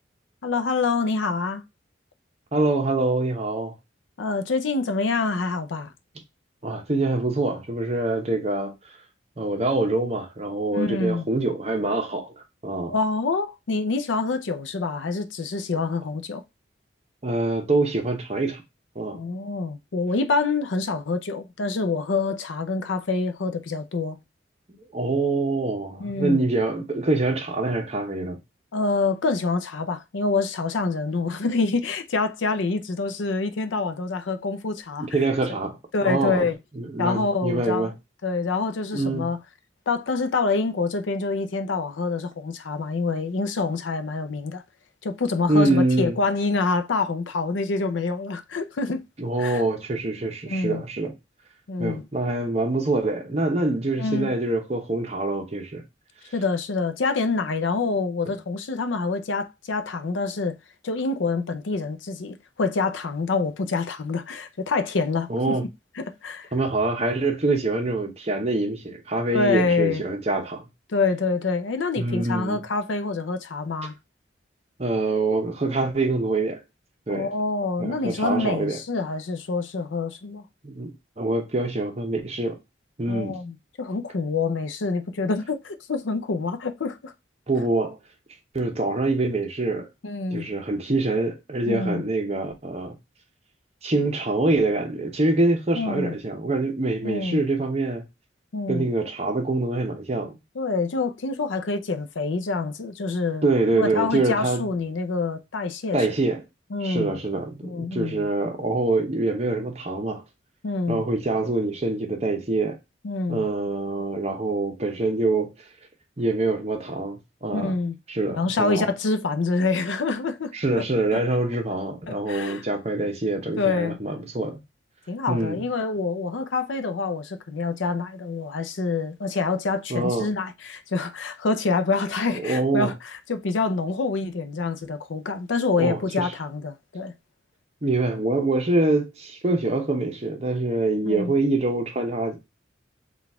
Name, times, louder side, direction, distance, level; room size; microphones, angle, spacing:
voice 1, 0.4-1.6 4.2-5.9 10.7-11.2 12.9-16.4 19.1-24.2 26.0-26.5 28.7-35.1 35.9-36.6 37.0-37.9 38.2-39.4 39.9-44.6 45.0-49.0 49.4-49.6 50.4-50.8 51.7-52.0 54.0-54.3 56.3-60.6 60.8-65.6 66.0-66.5 69.3-70.0 70.9-73.9 77.1-80.4 83.1-87.1 90.0-90.5 91.7-92.0 95.7-96.2 97.0-97.4 98.5-98.9 100.6-106.1 106.7-107.2 107.6-108.3 110.6-111.0 113.0-113.5 117.5-118.0 118.3-120.5 121.1-121.2 122.1-122.6 123.6-124.0 125.1-137.1 141.0-141.3, left 3 dB, 80° left, 0.5 m, -26 dB
voice 2, 2.5-3.7 6.6-8.7 9.4-12.9 17.2-18.6 18.9-19.2 24.9-28.4 35.0-35.8 36.0-36.5 36.8-37.9 38.9-39.3 45.5-46.2 49.2-51.1 51.8-55.8 65.3-65.6 66.5-70.7 72.0-72.6 74.8-76.6 77.1-77.3 77.8-78.8 80.6-82.6 83.0-83.4 87.5-88.0 88.5-89.9 90.3-92.9 93.8-98.0 98.7-100.3 103.4-104.6 105.9-106.4 106.8-110.2 110.9-112.8 113.3-115.5 116.2-117.7 118.1-118.8 120.5-124.6 125.3-125.6 129.9-130.3 132.4-132.9 135.8-136.2 137.8-142.4, right 2 dB, 35° right, 0.8 m, -25 dB
3.9 x 2.4 x 4.2 m
head